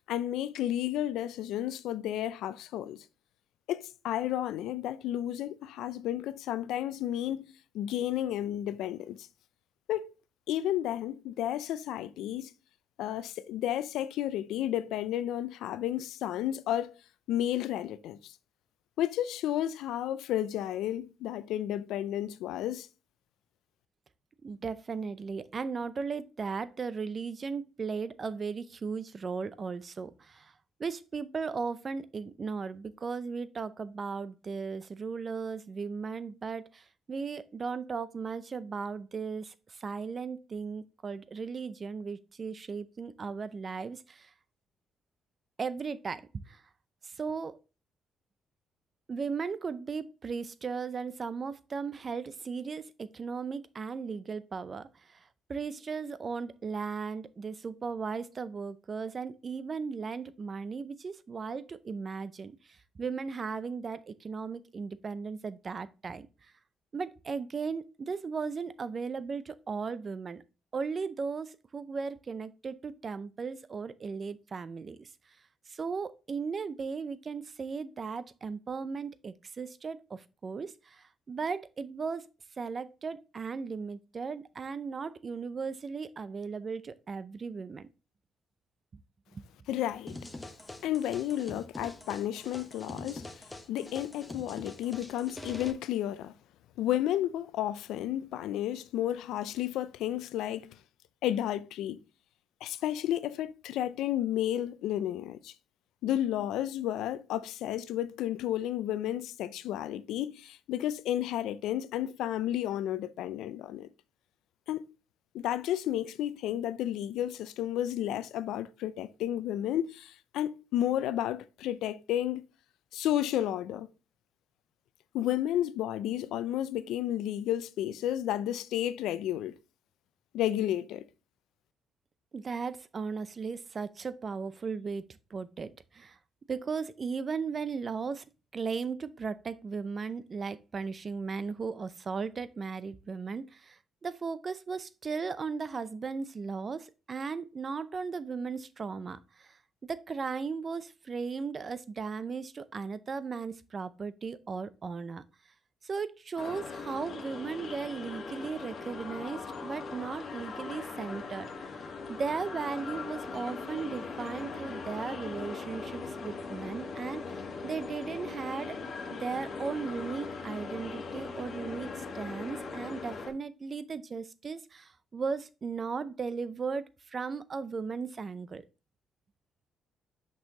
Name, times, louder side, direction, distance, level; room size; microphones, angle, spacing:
voice 1, 0.1-3.0 3.7-9.3 9.9-10.1 10.5-12.5 13.0-16.9 17.3-18.4 19.0-22.9 89.7-90.2 90.8-96.3 96.8-100.8 101.2-102.0 102.6-105.5 106.0-113.9 114.7-114.9 115.3-122.4 122.9-123.9 125.1-129.5 130.3-131.0, left 12 dB, 85° left, 0.4 m, -32 dB
voice 2, 24.4-30.5 30.8-44.3 45.6-46.6 47.0-47.6 49.1-66.3 66.9-70.4 70.7-75.1 75.7-82.2 82.6-87.9 88.9-89.0 89.3-89.4 132.3-136.2 136.5-138.3 138.5-149.6 149.8-155.2 155.8-161.5 162.1-168.8 169.2-178.6, right 5 dB, 40° right, 0.5 m, -36 dB
sound 1, 90.1-95.7, left 1 dB, 15° left, 1.1 m, -44 dB
sound 2, 156.4-173.3, left 4 dB, 55° left, 1.5 m, -40 dB
6.2 x 5.4 x 3.0 m
cardioid pair, 90°, 0 cm